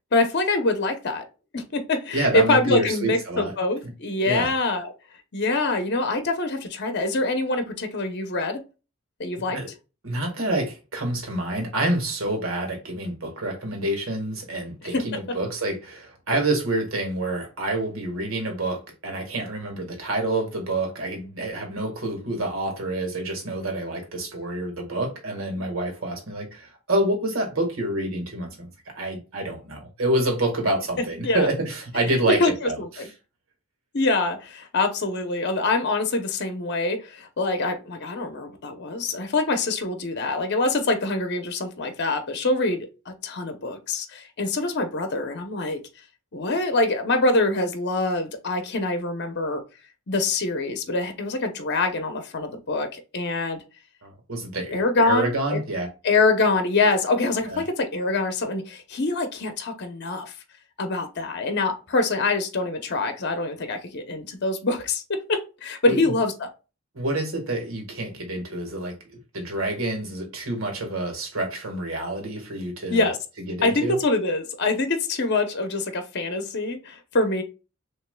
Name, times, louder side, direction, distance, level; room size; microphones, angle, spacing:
voice 1, 0.1-1.2 1.5-4.9 5.3-8.6 9.2-9.6 14.9-15.2 31.2-31.5 32.3-33.1 33.9-45.8 46.3-49.6 50.1-53.6 54.7-55.6 56.0-60.3 60.8-66.5 72.9-73.2 73.6-77.4, left 2 dB, 55° left, 0.8 m, -25 dB
voice 2, 2.1-3.6 4.3-4.5 9.5-9.7 10.0-28.7 29.0-32.4 32.6-33.1 54.0-55.9 57.5-57.6 65.9-66.0 67.0-73.1 73.4-74.0, right 1 dB, 70° right, 1.7 m, -27 dB
6.4 x 3.0 x 2.3 m
head